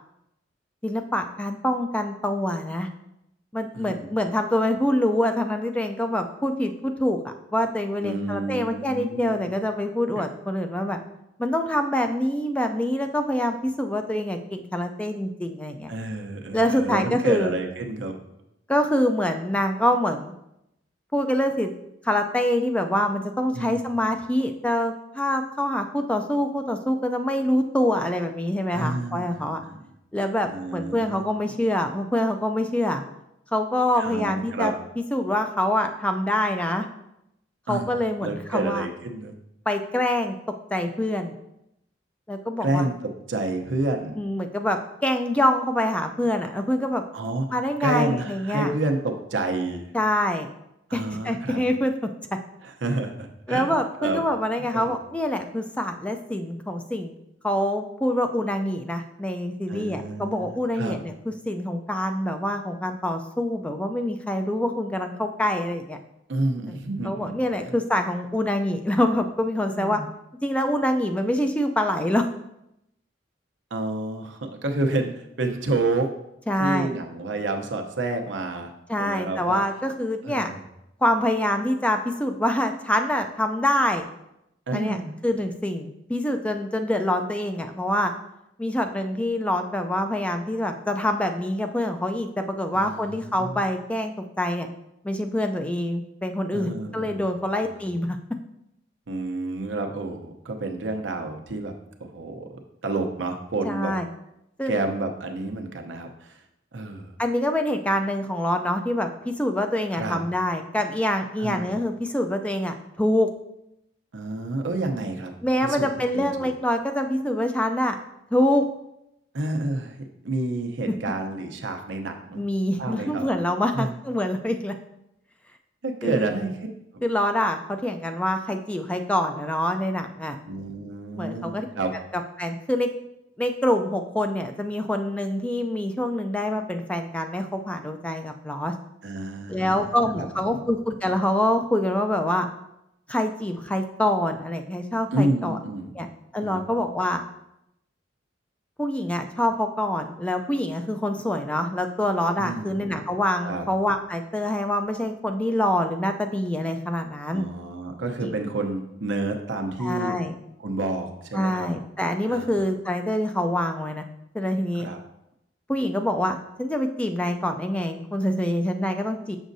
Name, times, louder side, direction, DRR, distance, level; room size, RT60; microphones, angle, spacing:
voice 1, 0.8-2.9 3.5-11.0 11.4-15.9 16.5-17.5 18.7-20.3 21.1-21.7 22.0-29.6 30.1-33.0 33.5-34.7 35.1-36.9 37.7-38.9 39.7-40.3 40.7-41.3 42.3-42.9 44.2-47.0 47.5-48.7 49.9-50.5 50.9-51.9 53.5-57.1 57.4-66.0 66.7-66.8 67.0-70.0 70.4-72.3 76.5-76.9 78.9-80.5 81.0-84.1 84.7-85.0 85.2-88.1 88.6-94.7 95.0-98.2 103.6-104.1 104.6-104.8 107.2-113.3 115.4-118.0 118.3-118.7 122.4-124.7 126.0-126.3 127.0-130.4 131.1-131.7 132.4-132.9 133.4-138.7 139.5-142.5 143.1-145.6 146.0-146.1 146.3-147.2 148.8-157.5 158.2-158.3 159.8-160.3 161.3-164.0 164.3-164.9 165.7-169.4, left 1 dB, 5° left, 5 dB, 0.4 m, -25 dB
voice 2, 3.7-4.1 8.0-9.5 10.1-10.2 15.9-18.2 23.5-23.8 28.7-29.8 30.4-31.2 34.0-34.7 37.7-37.9 38.2-39.4 42.6-44.2 47.1-47.4 47.8-49.9 50.9-51.6 52.6-54.2 54.7-55.0 59.7-61.0 66.3-67.4 67.7-67.8 69.7-70.0 73.7-76.1 76.6-78.7 79.0-79.6 80.2-80.6 84.7-85.1 92.7-93.6 96.5-97.2 99.1-101.7 102.0-103.9 104.7-106.4 106.7-107.1 109.9-110.2 111.4-111.7 114.1-115.3 115.6-115.9 116.1-116.5 119.3-122.4 122.8-123.2 123.7-123.9 125.8-126.7 130.4-131.9 139.0-140.7 145.1-145.9 146.4-146.6 152.4-152.7 153.4-153.6 157.3-160.1 160.6-161.7 162.3-162.7 164.8-165.0, right 2 dB, 90° right, 4 dB, 0.8 m, -29 dB
6.2 x 6.2 x 2.6 m, 0.82 s
head